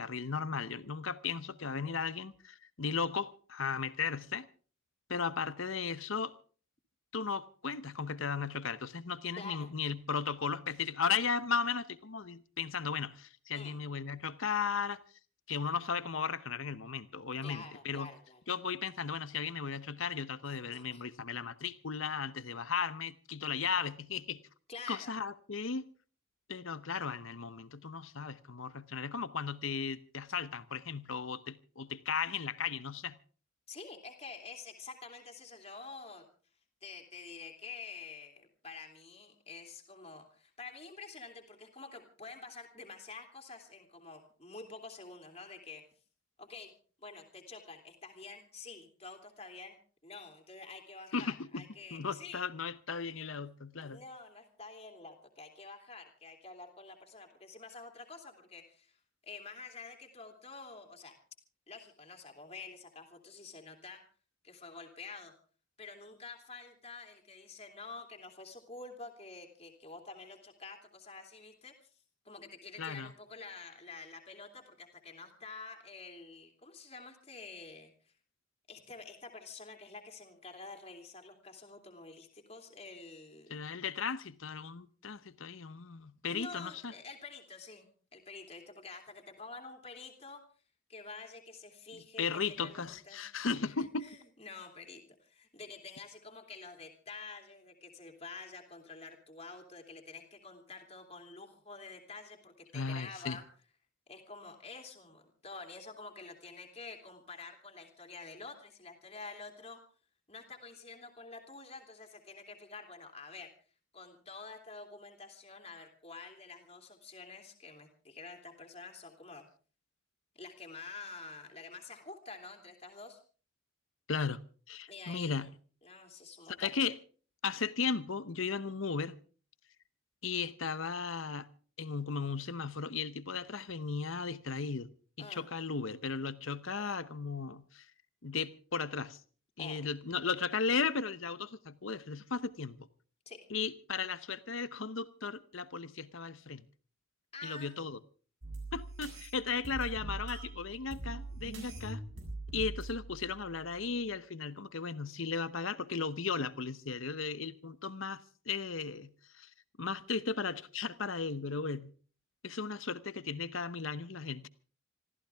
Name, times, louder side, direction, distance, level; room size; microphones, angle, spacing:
voice 1, 0.0-4.5 5.1-6.3 7.1-15.0 15.5-18.1 18.5-24.4 24.9-25.8 26.5-33.2 51.1-51.6 51.9-54.0 72.8-73.1 83.5-86.9 91.9-94.1 102.7-103.4 124.1-125.5 126.6-127.0 127.4-129.2 130.2-131.5 131.8-134.9 135.2-137.8 138.2-139.2 139.6-142.8 143.5-146.6 147.4-148.0 148.7-152.0 152.5-159.5 159.8-161.9 162.4-164.5, left 5 dB, 80° left, 0.9 m, -36 dB
voice 2, 9.4-9.7 13.5-13.8 17.4-18.4 20.5-21.1 24.7-25.1 33.7-36.2 36.8-45.8 46.4-46.7 47.0-52.4 53.8-59.0 59.2-61.2 61.7-64.0 64.4-65.3 65.8-71.8 72.2-78.1 78.7-83.7 86.3-90.4 90.9-93.3 93.6-103.4 104.1-109.8 110.3-113.5 113.9-119.5 120.3-123.2 124.9-125.4 125.8-126.7 135.2-135.5 139.6-139.8 143.3-143.5 147.3-147.8, left 4 dB, 30° left, 2.9 m, -48 dB
sound 1, 148.4-154.0, right 2 dB, 65° right, 7.4 m, -43 dB
26.0 x 14.5 x 3.5 m
head